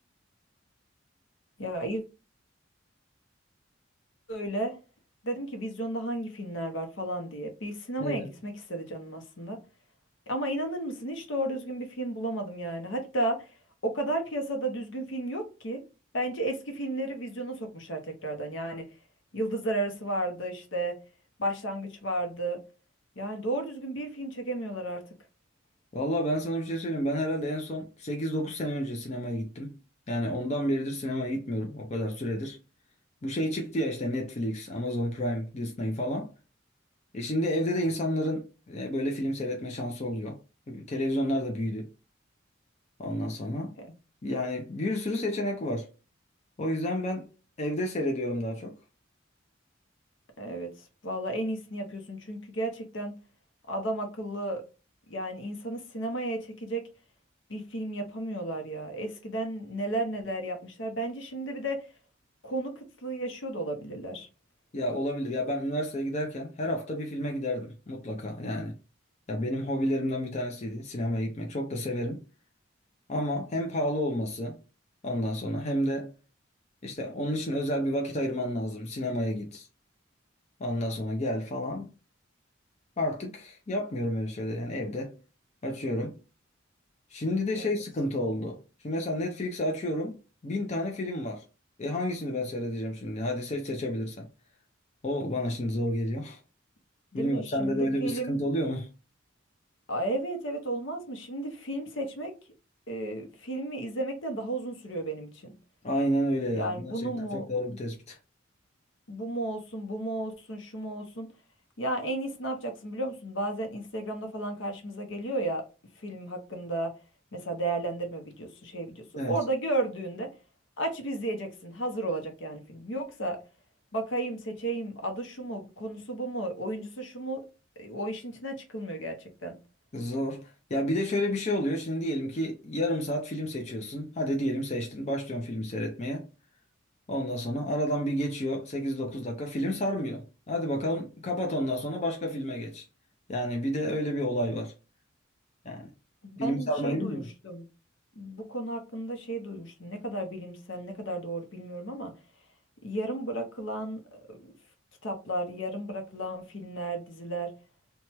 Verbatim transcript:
Ya ilk böyle dedim ki vizyonda hangi filmler var falan diye. Bir sinemaya Evet. gitmek istedi canım aslında. Ama inanır mısın hiç doğru düzgün bir film bulamadım yani. Hatta o kadar piyasada düzgün film yok ki bence eski filmleri vizyona sokmuşlar tekrardan. Yani Yıldızlar Arası vardı işte, Başlangıç vardı. Yani doğru düzgün bir film çekemiyorlar artık. Vallahi ben sana bir şey söyleyeyim. Ben herhalde en son sekiz dokuz sene önce sinemaya gittim. Yani ondan beridir sinemaya gitmiyorum. O kadar süredir. Bu şey çıktı ya işte Netflix, Amazon Prime, Disney falan. E şimdi evde de insanların e, böyle film seyretme şansı oluyor. Televizyonlar da büyüdü ondan sonra. E, Yani bir sürü seçenek var. O yüzden ben evde seyrediyorum daha çok. Evet, vallahi en iyisini yapıyorsun çünkü gerçekten adam akıllı yani insanı sinemaya çekecek bir film yapamıyorlar ya. Eskiden neler neler yapmışlar. Bence şimdi bir de konu kıtlığı yaşıyor da olabilirler. Ya olabilir. Ya ben üniversiteye giderken her hafta bir filme giderdim mutlaka yani. Ya benim hobilerimden bir tanesiydi sinemaya gitmek. Çok da severim. Ama hem pahalı olması ondan sonra hem de işte onun için özel bir vakit ayırman lazım. Sinemaya git. Ondan sonra gel falan. Artık yapmıyorum öyle şeyler. Yani evde açıyorum. Şimdi de şey Evet. sıkıntı oldu. Şimdi mesela Netflix'i açıyorum. Bin tane film var. E hangisini ben seyredeceğim şimdi? Hadi seç seçebilirsen. O bana şimdi zor geliyor. Değil mi? Bilmiyorum sende de Şimdi öyle bir sıkıntı film oluyor mu? Aa, evet evet olmaz mı? Şimdi film seçmek e, filmi izlemekten daha uzun sürüyor benim için. Aynen öyle ya. Yani bunu Gerçekten çok mu doğru bir tespit. bu mu olsun, bu mu olsun, şu mu olsun? Ya en iyisi ne yapacaksın biliyor musun? Bazen Instagram'da falan karşımıza geliyor ya film hakkında mesela değerlendirme videosu, şey videosu. Evet. Orada gördüğünde açıp izleyeceksin. Hazır olacak yani film. Yoksa bakayım, seçeyim, adı şu mu, konusu bu mu, oyuncusu şu mu? E, O işin içinden çıkılmıyor gerçekten. Zor. Ya bir de şöyle bir şey oluyor. Şimdi diyelim ki yarım saat film seçiyorsun. Hadi diyelim seçtin. Başlıyorum filmi seyretmeye. Ondan sonra aradan bir geçiyor sekiz dokuz dakika film sarmıyor. Hadi bakalım kapat ondan sonra başka filme geç. Yani bir de öyle bir olay var. Yani film Ben sarmayı şey biliyor. duymuştum. Bu konu hakkında şey duymuştum. Ne kadar bilimsel, ne kadar doğru bilmiyorum ama yarım bırakılan e, kitaplar, yarım bırakılan filmler, diziler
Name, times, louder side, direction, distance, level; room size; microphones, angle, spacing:
voice 1, 1.6-2.0 4.3-4.8 5.2-9.6 10.3-13.5 13.8-15.8 16.1-18.8 19.3-20.9 21.4-22.6 23.2-25.0 43.8-43.9 50.4-50.7 51.0-53.2 53.7-54.6 55.1-56.8 57.5-61.9 62.4-64.3 87.5-87.7 97.1-98.4 99.9-102.3 102.9-105.5 106.5-107.4 107.7-107.8 109.1-111.3 111.8-115.6 116.0-116.9 117.3-120.3 120.8-123.4 123.9-127.4 127.8-129.6 146.2-147.7 148.2-152.1 152.8-154.5 155.0-157.5, right 1 dB, 70° left, 0.8 m, -33 dB
voice 2, 25.9-29.7 30.1-32.6 33.2-36.3 37.1-40.4 40.7-41.9 43.0-43.8 44.2-45.9 46.6-47.3 47.6-48.7 64.7-68.8 69.3-72.2 73.1-74.6 75.0-76.1 76.8-79.7 80.6-81.9 83.0-85.2 85.6-86.2 87.1-88.6 88.8-90.2 90.4-91.4 91.8-94.3 95.0-96.4 97.1-98.9 105.8-108.2 119.1-119.4 129.9-136.3 137.1-142.8 143.3-144.7 145.6-145.9 146.4-147.2, equal, 35° left, 0.5 m, -30 dB
3.0 x 2.2 x 2.9 m
head